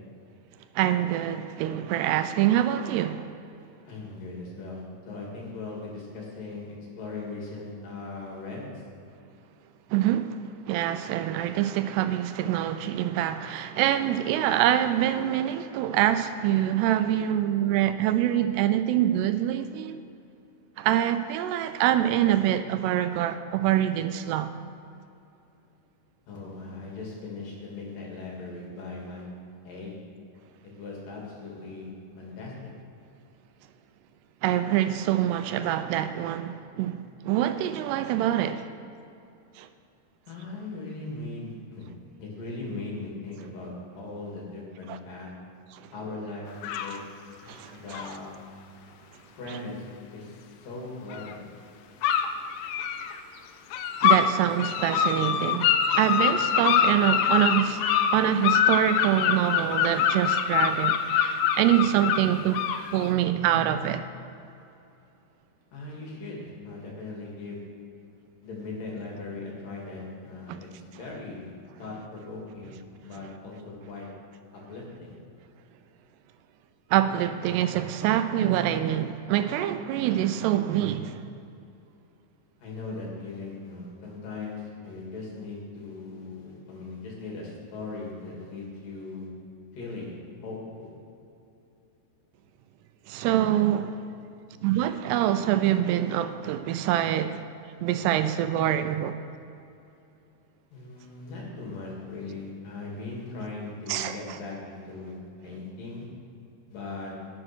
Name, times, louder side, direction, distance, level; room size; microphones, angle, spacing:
voice 1, 0.8-3.3 9.9-20.0 20.8-24.5 34.4-38.7 39.6-39.7 44.9-45.0 45.7-45.8 46.9-47.0 47.5-48.1 49.5-49.6 54.0-57.8 58.1-62.6 62.9-64.0 70.5-70.6 76.9-81.2 93.1-94.0 94.6-97.5 97.8-99.2 103.9-104.4, right 11 dB, 85° right, 2.6 m, -25 dB
voice 2, 3.9-8.7 11.8-11.9 26.3-29.2 29.7-30.0 30.6-31.9 32.2-32.5 40.3-41.9 42.2-45.3 45.9-47.0 47.4-48.4 49.4-49.8 50.1-50.3 50.6-51.4 65.7-67.6 68.4-74.1 74.5-75.1 82.6-89.3 89.7-90.1 90.4-90.9 100.7-105.2 105.4-106.1 106.7-107.1, left 3 dB, 55° left, 4.1 m, -39 dB
sound 1, 46.6-47.0 47.9-48.2 51.1-51.3 52.0-53.1 53.7-54.3 54.6-63.1, left 8 dB, 85° left, 1.9 m, -24 dB
17.5 x 7.7 x 6.2 m
omnidirectional pair, 4.9 m